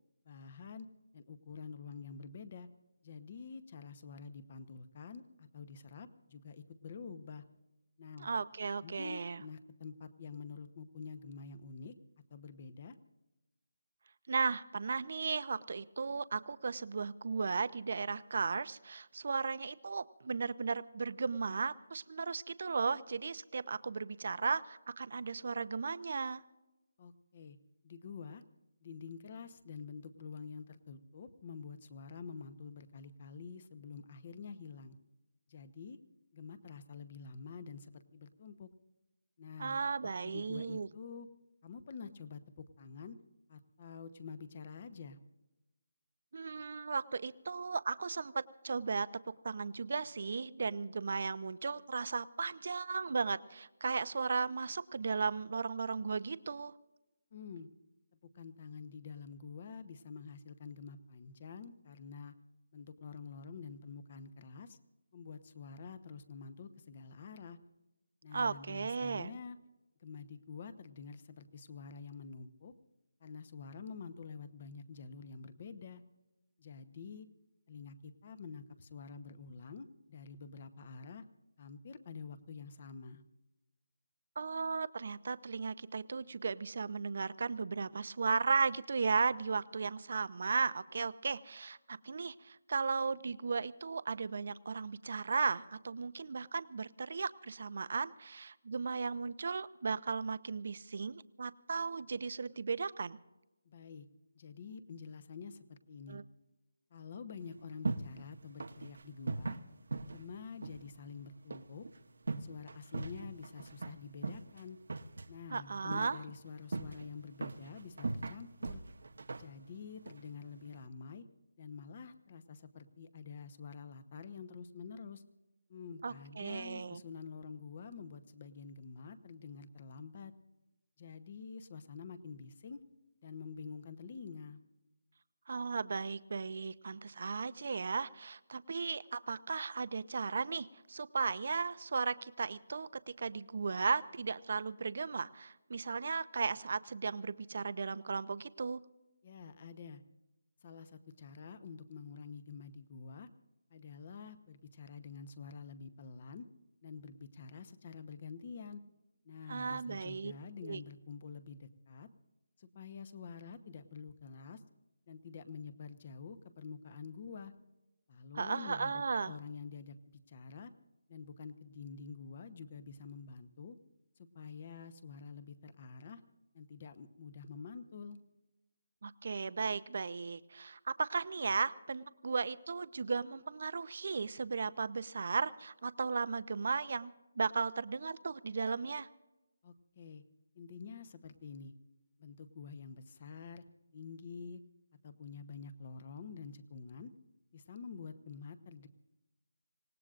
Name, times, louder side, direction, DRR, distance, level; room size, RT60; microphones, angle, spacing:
voice 1, 0.2-0.9 1.1-2.7 3.0-7.4 8.0-8.3 8.8-12.0 12.3-13.0 27.0-27.6 27.8-28.4 28.8-35.0 35.5-36.0 36.3-38.7 39.4-41.3 41.6-43.2 43.5-45.2 57.3-57.7 58.1-62.3 62.7-64.8 65.1-67.6 68.2-69.6 70.0-72.7 73.2-76.0 76.6-77.3 77.7-81.2 81.6-83.2 103.6-104.1 104.3-106.2 106.9-109.6 110.1-111.9 112.3-114.8 115.3-118.8 119.4-121.3 121.6-125.2 125.7-130.3 131.0-132.8 133.2-134.6 149.2-150.0 150.6-153.3 153.7-156.5 156.8-158.8 159.2-162.1 162.6-164.6 165.1-167.5 168.1-170.0 170.3-170.7 171.1-173.8 174.2-176.2 176.5-178.2 189.6-190.2 190.5-191.7 192.2-193.6 193.9-194.6 195.0-197.1 197.5-198.9, left 5 dB, 30° left, 13 dB, 0.9 m, -48 dB
voice 2, 8.2-9.4 14.3-26.4 39.6-40.9 46.3-56.7 68.3-69.3 84.4-103.2 106.1-106.2 115.5-116.2 126.0-127.0 135.5-148.8 159.5-160.3 160.6-160.8 168.3-169.3 179.0-189.1, right 4 dB, 45° right, 16 dB, 0.7 m, -35 dB
sound 1, 107.4-120.9, right 3 dB, 70° right, 1.1 m, -42 dB
26.5 x 18.5 x 2.5 m, 0.98 s
hypercardioid pair, 175°, 0 cm